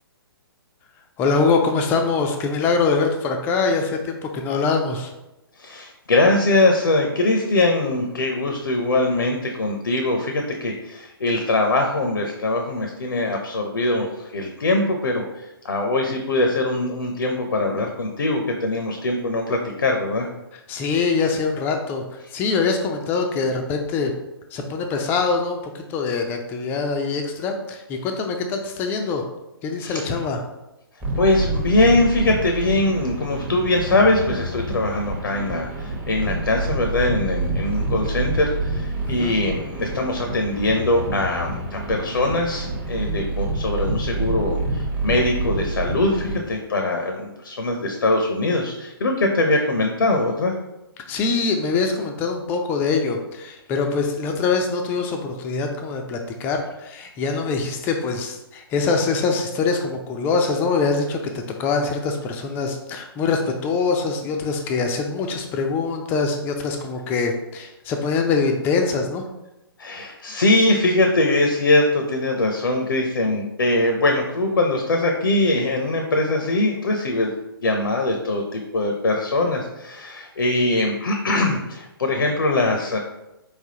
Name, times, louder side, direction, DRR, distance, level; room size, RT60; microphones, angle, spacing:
voice 1, 1.2-5.1 20.7-24.1 24.5-29.2 29.6-30.4 39.0-39.3 51.1-69.2, left 4 dB, 15° left, 4 dB, 0.4 m, -23 dB
voice 2, 5.6-20.3 29.8-30.1 31.2-50.6 69.8-77.3 77.6-83.0, left 2 dB, 65° left, 3 dB, 0.6 m, -22 dB
sound 1, 31.0-46.4, right 2 dB, 15° right, 0.8 m, -27 dB
4.5 x 3.3 x 2.8 m, 0.94 s
figure-of-eight pair, 125°, 13 cm